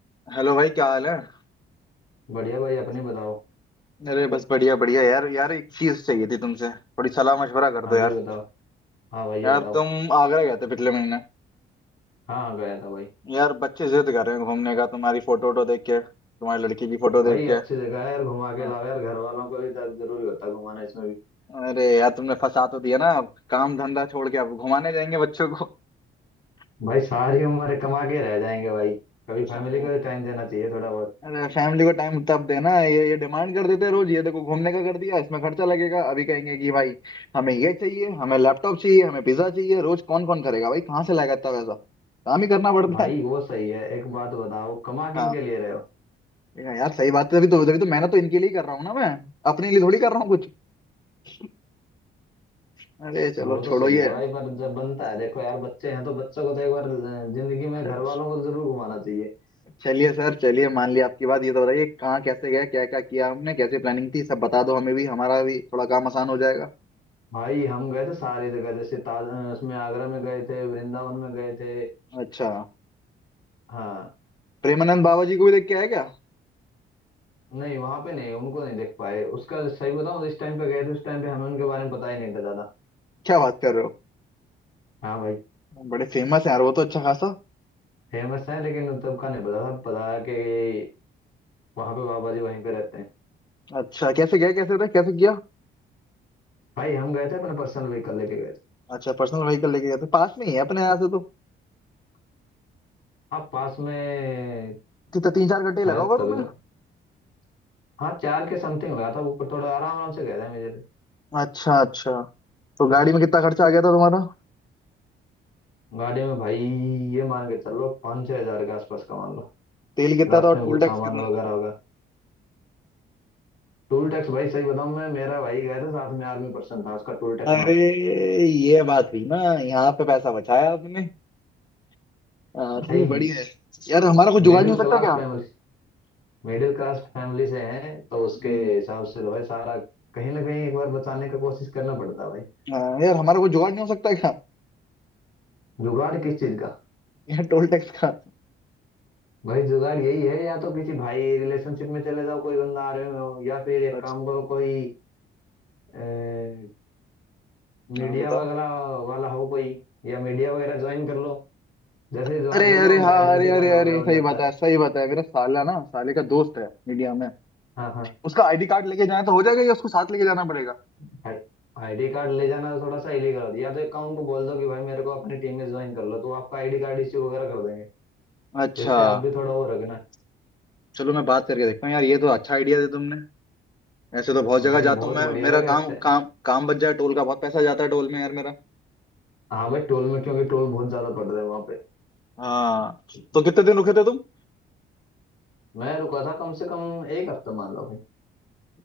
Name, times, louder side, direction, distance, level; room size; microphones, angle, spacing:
voice 1, 0.3-1.3 4.0-8.1 9.4-11.2 13.2-16.1 16.4-17.6 18.6-18.7 21.5-25.7 29.7-29.9 31.2-41.8 42.3-43.1 45.1-45.3 46.6-50.5 51.3-51.4 53.0-54.2 57.8-58.0 59.8-66.7 72.1-72.7 74.6-76.1 83.2-83.9 85.8-87.3 93.7-95.4 98.9-101.2 105.1-106.5 111.3-112.3 112.8-114.3 120.0-121.3 127.5-131.1 132.5-133.5 133.8-135.2 138.4-138.7 142.7-144.3 147.3-148.1 153.9-154.0 157.9-158.5 162.5-167.3 168.2-170.7 178.5-179.2 180.9-183.2 184.1-188.5 192.4-192.9 193.3-194.2, left 3 dB, 20° left, 0.9 m, -21 dB
voice 2, 2.3-3.4 7.9-8.4 9.1-9.8 12.3-13.1 17.2-21.2 26.8-29.0 29.3-31.1 42.9-45.8 53.4-59.3 67.3-71.9 73.7-74.1 77.5-82.7 85.0-85.4 88.1-90.9 91.8-93.0 96.8-98.5 103.3-104.7 105.8-106.5 108.0-110.8 115.9-119.5 120.2-121.7 123.9-127.7 132.7-133.3 134.4-135.4 136.4-139.8 140.1-142.4 145.8-146.8 149.4-154.9 155.9-156.7 157.9-159.8 160.0-161.4 162.1-164.4 167.8-168.1 171.0-171.4 171.8-177.8 178.8-180.0 184.6-186.0 189.5-191.8 195.7-198.0, left 4 dB, 70° left, 7.6 m, -27 dB
17.0 x 8.0 x 2.2 m
cardioid pair, 90°, 20 cm